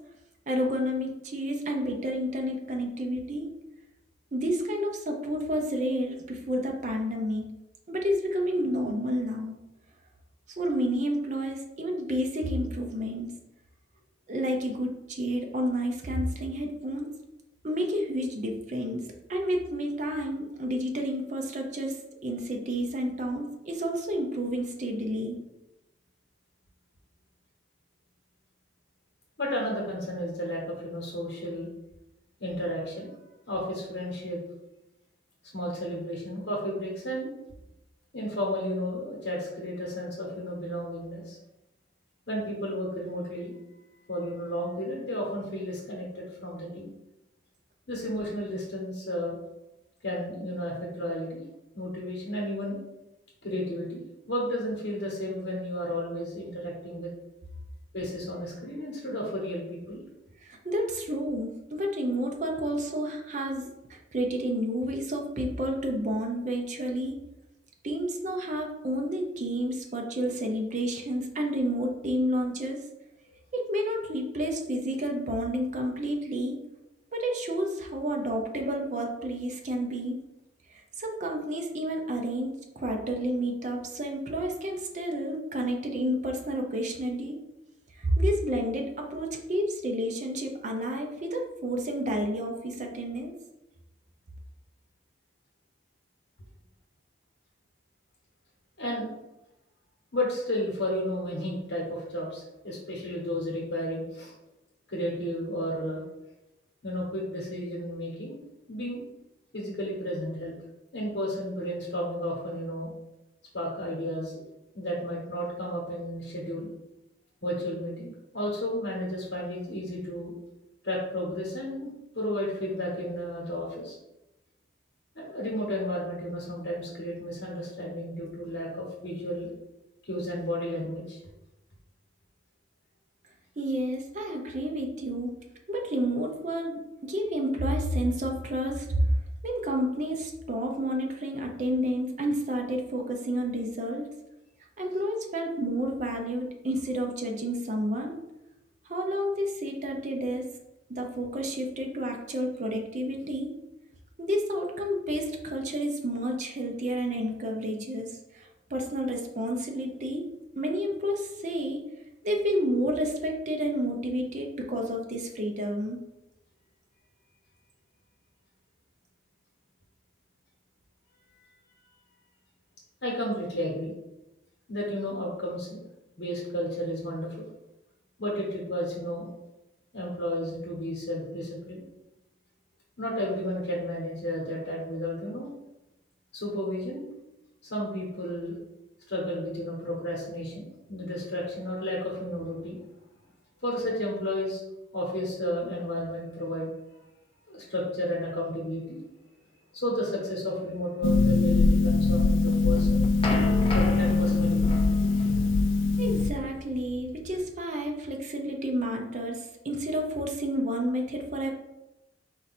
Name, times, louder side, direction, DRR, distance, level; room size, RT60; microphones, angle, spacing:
voice 1, 0.5-3.5 4.3-7.4 7.9-9.6 10.5-13.3 14.3-17.1 17.6-19.0 19.3-22.0 22.2-25.4 60.4-67.1 67.8-72.8 73.5-76.6 77.1-80.2 81.0-87.4 88.0-93.3 133.6-135.3 135.7-139.1 139.4-144.1 144.8-148.2 148.9-150.4 150.9-153.5 154.2-158.1 158.3-160.2 160.6-161.8 162.2-166.0 206.0-211.5, equal, 40° right, 2 dB, 0.6 m, -30 dB
voice 2, 29.4-31.7 32.4-33.1 33.5-34.4 35.5-37.3 38.1-41.4 42.3-43.5 44.1-46.9 47.9-49.3 50.0-51.4 51.7-52.8 53.4-54.0 54.3-57.1 57.9-60.0 98.8-99.1 100.1-104.3 104.9-106.0 106.8-108.4 108.7-109.0 109.5-110.5 110.9-112.9 113.5-114.3 114.7-116.7 117.4-120.3 120.8-124.0 125.1-129.5 130.0-131.2 173.0-173.9 174.7-175.8 176.2-177.5 178.2-179.3 179.9-181.8 183.0-185.5 186.3-187.0 187.6-188.6 189.1-192.8 193.6-194.6 194.9-196.7 197.5-199.0 199.7-203.1 203.7-204.7, left 1 dB, 65° left, -4 dB, 1.2 m, -32 dB
Harp, 201.0-206.3, left 3 dB, 85° left, 0.3 m, -22 dB
sound 1, 202.5-207.4, left 1 dB, 30° left, 0.5 m, -35 dB
4.5 x 2.6 x 4.2 m, 0.93 s
head